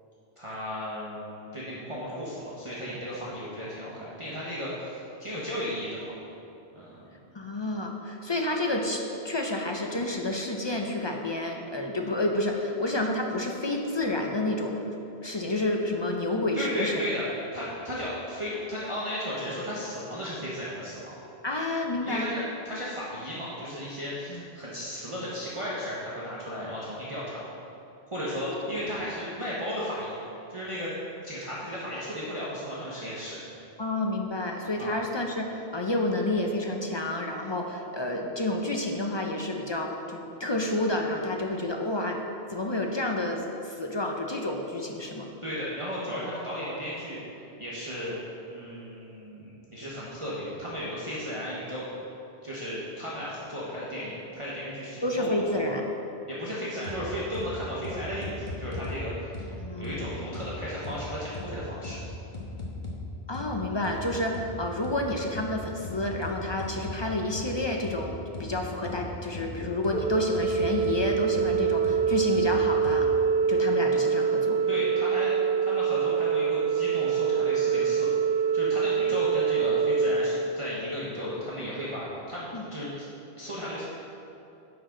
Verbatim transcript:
他对那个逛不入府了，所以他演那个法医，我觉得挺好看，并且他那个挺有教育意义的嘛。嗯，啊，所以它这个其确实还是真实的事件去改编，呃，就不呃不是，我是想说它不是非自然的那种事情，就是什么牛鬼对蛇神对对的，他他叫非，他叫 unnatural，只是说他死亡的是非自然的死亡。啊，明因为他是白。他是法医嘛，就是一些很死的很奇怪的事儿，他会拿出来，然后重新调查，或者说，因为他还是外包的法医嘛，就是那个警察自己的法医处理不了，送到这种实验室哦，明白，所以他啊。算是呃业务能力也非常强，然后呃这种剧情的话也是比较就特殊的，然后大家就会觉得哇，怎么会有这样的死状？就这种剧情是吗？对的，然后主要是他的导演编剧也是，嗯，也是很特别，他们有个非自然宇宙，就是他们俩合作拍的电影，拍的电视剧是叫都是非自《猫毒》，然。也不是非自然，就是非都能看到非自然的影子，就是他这个有一种独特的拍摄方式和讲故事的方式。哦，我明白了，就是呃，如果你是他们的粉丝，然后他其实拍了一系列这种比较符合大，就是比如说如果你都喜欢悬疑，都喜欢这种剧情比较好的，就他们俩就经常合作。对，他还他们合作拍过一部《机动搜查队四零四》，就是他的宇宙跟这个非自然是在一个宇宙的，他们也会把他们就是搜查队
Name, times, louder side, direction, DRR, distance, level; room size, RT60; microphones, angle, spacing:
voice 1, 0.4-6.1 6.7-7.0 7.2-7.3 16.5-17.2 17.5-21.2 22.0-27.4 28.1-30.2 30.5-30.9 31.2-33.4 34.8-35.0 45.4-47.2 47.6-48.2 48.5-51.9 52.4-55.3 55.5-55.7 56.3-59.1 59.4-62.0 74.7-75.3 75.6-78.1 78.5-83.0 83.4-83.8, equal, 30° right, -8 dB, 1.1 m, -35 dB
voice 2, 7.3-14.9 15.2-16.9 21.4-22.3 24.3-24.4 28.5-28.6 28.8-28.9 33.8-42.2 42.5-45.3 55.0-55.9 59.5-60.3 63.3-73.1 73.5-74.6 82.5-82.6, left 2 dB, 35° left, 2 dB, 0.5 m, -30 dB
sound 1, 56.8-57.0 57.3-57.5 57.8-59.0 59.3-59.5 59.8-60.0 60.3-60.5 60.8-61.0 61.3-61.5 61.8-62.0 62.3-63.0 63.3-63.5 63.8-64.0 64.3-64.5 64.8-65.0 65.3-65.5 65.8-67.0 67.3-67.5 67.8-68.0 68.3-68.5 68.8-69.0 69.3-69.5 69.8-70.0 70.3-71.0 71.3-71.5 71.8-72.0 72.3-72.5 72.8-73.0, left 3 dB, 50° left, 1.2 m, -37 dB
Organ, 69.9-81.0, right 6 dB, 60° right, 0.8 m, -25 dB
10.0 x 6.3 x 3.8 m, 2.8 s
omnidirectional pair, 1.1 m